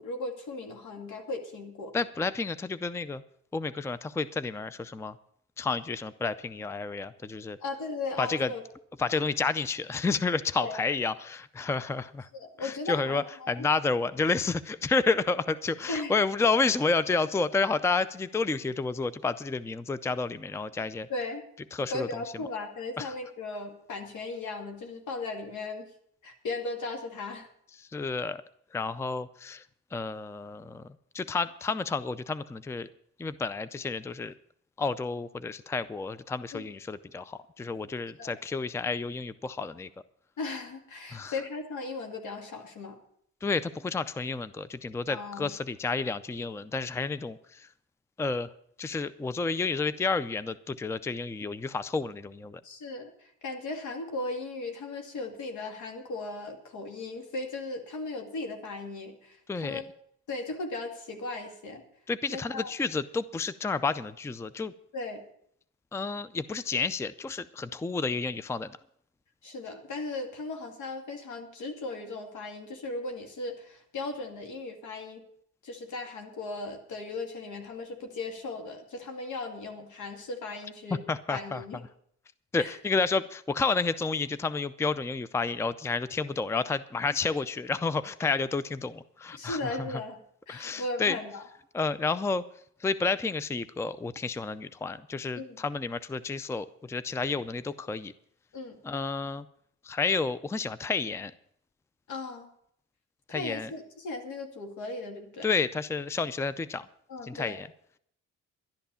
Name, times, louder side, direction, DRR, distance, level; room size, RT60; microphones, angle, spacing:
voice 1, 0.0-1.9 7.6-8.6 10.6-10.8 12.3-13.7 15.9-16.1 21.1-21.4 21.9-25.9 26.2-27.5 36.5-36.6 38.2-38.3 40.4-43.0 45.1-45.5 52.6-59.8 60.3-61.8 62.3-62.7 64.9-65.2 69.4-75.2 75.6-81.0 81.3-81.8 82.6-82.7 89.3-90.2 90.5-91.4 95.4-95.6 98.5-98.8 102.1-102.5 103.3-105.5 107.1-107.6, left 3 dB, 75° left, 4 dB, 2.5 m, -37 dB
voice 2, 1.9-3.2 3.5-5.2 5.6-7.6 8.2-8.5 9.0-12.3 12.6-21.1 21.7-22.2 23.0-23.1 27.8-28.4 28.7-29.7 29.9-32.9 33.2-34.3 34.8-39.9 41.1-41.3 43.4-47.7 48.2-48.5 48.8-52.6 59.5-59.8 62.1-64.7 65.9-68.7 81.1-81.6 82.5-89.9 90.5-91.2 91.7-92.4 92.8-98.1 98.8-99.5 99.8-101.3 103.3-103.7 105.4-106.9 107.2-107.7, left 4 dB, 10° left, 15 dB, 0.4 m, -30 dB
11.5 x 10.5 x 6.9 m, 0.67 s
cardioid pair, 90°, 30 cm